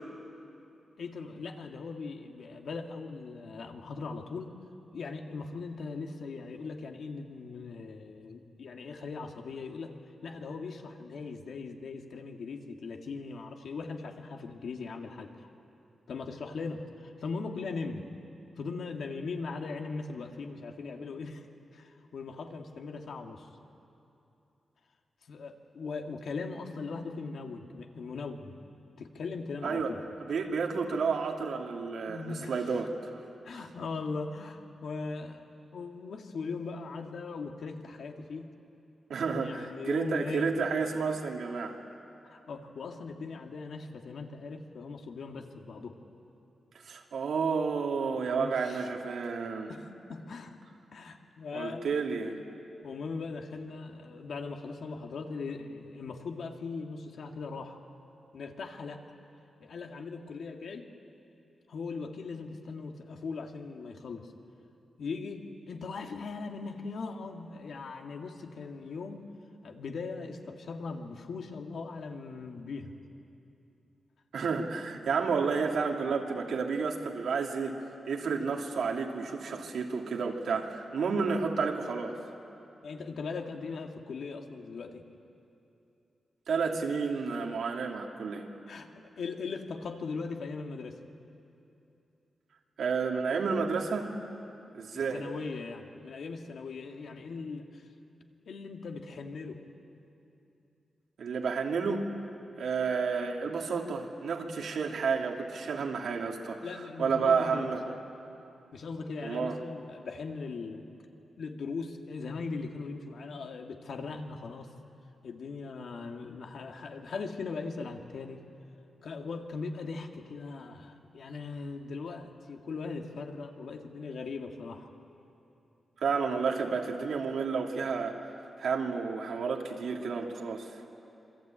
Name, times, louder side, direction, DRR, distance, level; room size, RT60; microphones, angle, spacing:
voice 1, 1.0-4.6 4.9-9.9 10.2-15.5 16.1-18.0 18.6-21.4 21.7-23.5 25.3-28.6 29.0-30.0 32.1-32.9 33.4-35.5 35.7-38.5 39.2-40.5 42.2-46.0 48.1-48.9 49.7-50.6 50.9-51.9 52.8-57.8 58.3-59.0 59.6-60.8 61.7-64.3 65.0-69.2 69.6-72.9 81.2-81.4 82.8-85.0 88.7-88.9 89.2-91.0 94.9-97.8 98.5-99.6 106.6-108.0 108.7-110.9 111.4-114.7 115.2-118.4 119.0-124.9, left 4 dB, 70° left, 3 dB, 2.0 m, -39 dB
voice 2, 29.6-29.9 30.3-33.1 33.5-33.6 39.1-41.8 46.9-49.7 51.5-52.4 74.3-77.8 78.1-82.2 86.5-88.5 92.8-94.1 94.7-95.3 101.2-102.1 102.6-106.6 107.0-107.8 109.2-109.6 126.0-128.2 128.6-130.7, right 5 dB, 90° right, 1 dB, 2.6 m, -31 dB
26.5 x 23.5 x 8.9 m, 2.8 s
wide cardioid pair, 165°, 0 cm